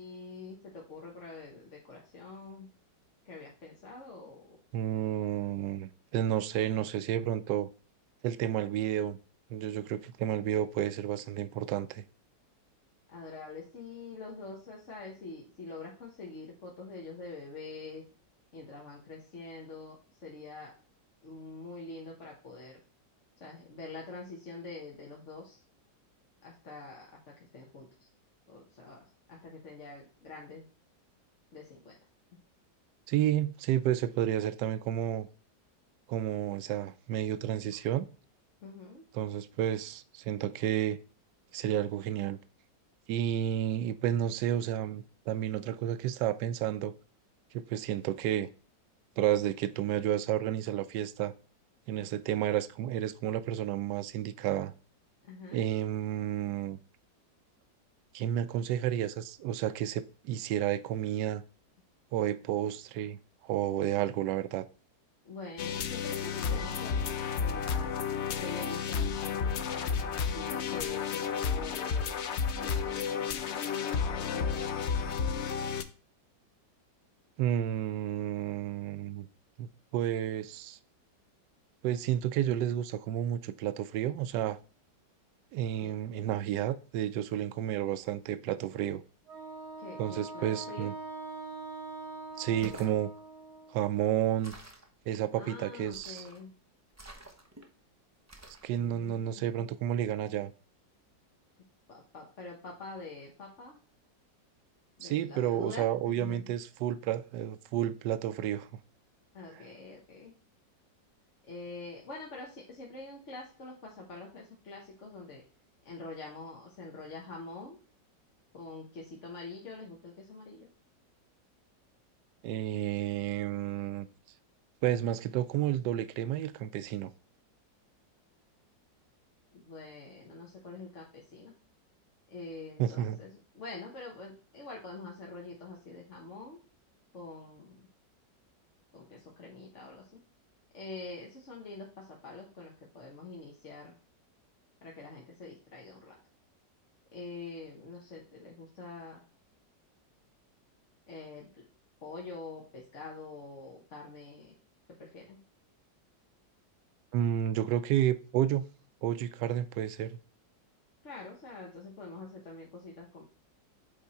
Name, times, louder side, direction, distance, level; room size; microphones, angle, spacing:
voice 1, 0.0-2.7 3.2-4.6 13.1-18.0 18.5-20.0 20.2-20.7 21.2-22.8 23.4-25.6 26.4-28.1 28.5-30.7 31.5-32.0 32.3-32.4 38.6-39.0 55.2-55.7 65.2-67.0 67.4-67.9 68.4-72.1 72.6-74.9 85.8-85.9 89.8-91.0 95.3-96.5 98.8-99.7 101.9-103.8 105.0-106.5 109.3-110.3 111.5-115.4 115.8-117.8 118.5-120.7 129.5-131.5 132.3-136.6 137.1-137.9 138.9-140.2 140.7-143.9 144.8-146.2 147.1-149.2 151.1-151.7 152.0-154.5 154.9-155.4 161.0-163.3, left 3 dB, 45° left, 1.4 m, -45 dB
voice 2, 4.7-7.7 8.2-9.2 9.5-12.0 33.1-35.3 36.1-38.1 39.1-41.0 41.5-42.4 43.1-46.9 47.5-48.5 49.2-51.3 51.9-54.7 55.5-56.8 58.1-61.4 62.1-63.2 63.4-64.7 77.4-79.3 79.6-80.8 81.8-84.6 85.5-89.0 90.0-90.9 92.4-93.1 93.7-94.5 95.1-96.3 98.6-100.5 105.0-108.7 122.4-124.1 124.8-127.1 132.8-133.2 157.1-158.7 159.0-160.2, right 11 dB, 75° right, 1.2 m, -31 dB
sound 1, 65.6-75.8, left 6 dB, 75° left, 0.6 m, -32 dB
Wind instrument woodwind instrument, 89.3-93.9, right 3 dB, 50° right, 3.6 m, -43 dB
sound 2, 92.6-93.0 94.4-94.9 95.9-96.4 96.9-97.6 98.3-98.7, right 1 dB, 15° right, 0.7 m, -48 dB
8.6 x 3.5 x 4.1 m
omnidirectional pair, 1.9 m